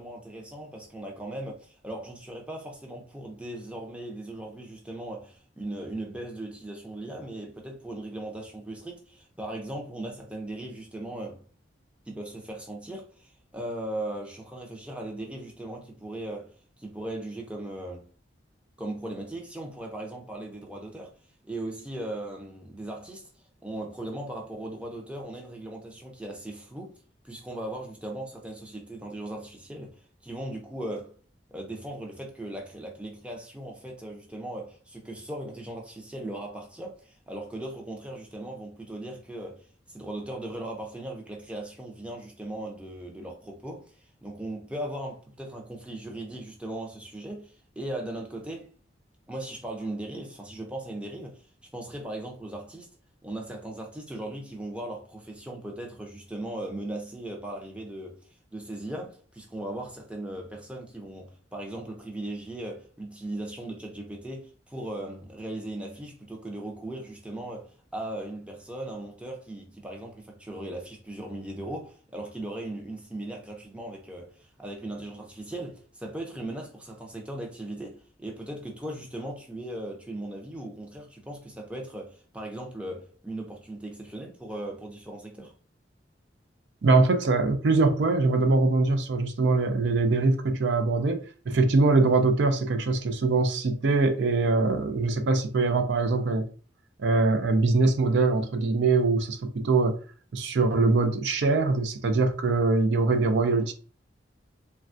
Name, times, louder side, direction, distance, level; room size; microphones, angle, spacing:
voice 1, 0.0-11.4 12.1-16.5 16.8-18.1 18.8-21.2 21.4-23.3 23.6-27.0 27.2-31.1 31.5-48.7 49.3-51.5 51.7-52.9 53.2-58.2 58.5-85.5, right 1 dB, 5° right, 0.5 m, -38 dB
voice 2, 86.8-96.5 97.0-100.0 100.3-103.7, right 3 dB, 70° right, 0.4 m, -23 dB
3.3 x 2.2 x 2.5 m
head